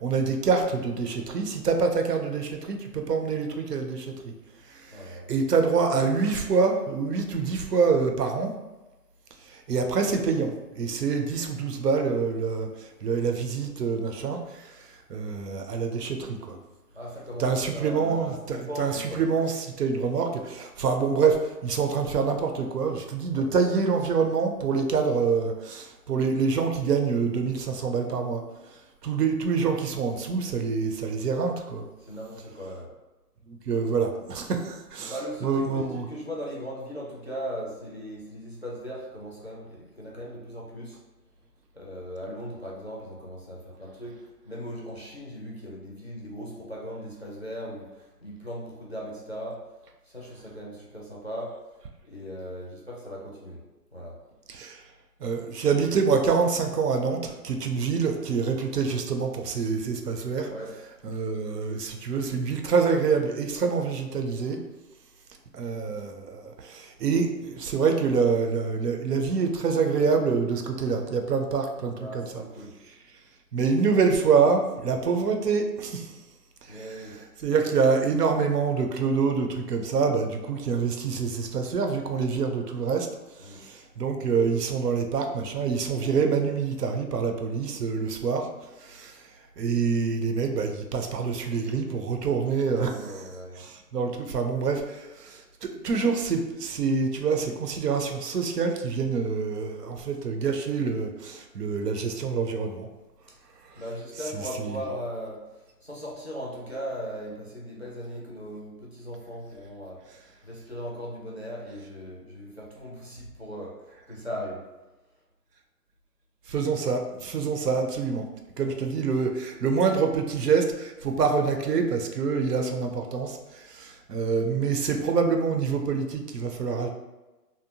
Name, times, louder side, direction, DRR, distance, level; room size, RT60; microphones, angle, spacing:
voice 1, 0.0-4.3 4.7-8.5 9.4-16.6 17.4-28.4 29.0-31.8 33.5-35.1 35.4-36.1 54.5-54.8 55.2-60.5 61.0-64.6 65.5-72.2 73.5-76.2 76.6-76.9 77.4-83.1 83.4-88.5 88.8-89.2 89.6-93.2 93.6-102.9 104.6-104.8 116.5-118.3 118.6-126.9, right 5 dB, 75° right, 4 dB, 0.6 m, -26 dB
voice 2, 4.9-5.3 16.9-19.2 23.3-23.5 32.0-32.9 35.1-41.0 41.7-49.6 50.0-51.5 52.0-53.6 53.9-54.2 60.4-60.8 72.0-72.8 76.7-77.2 83.4-83.7 92.8-93.7 103.7-110.0 110.4-114.6 118.6-118.7, equal, 45° left, -4 dB, 0.4 m, -38 dB
2.7 x 2.1 x 2.7 m, 1.1 s
hypercardioid pair, 175°, 49 cm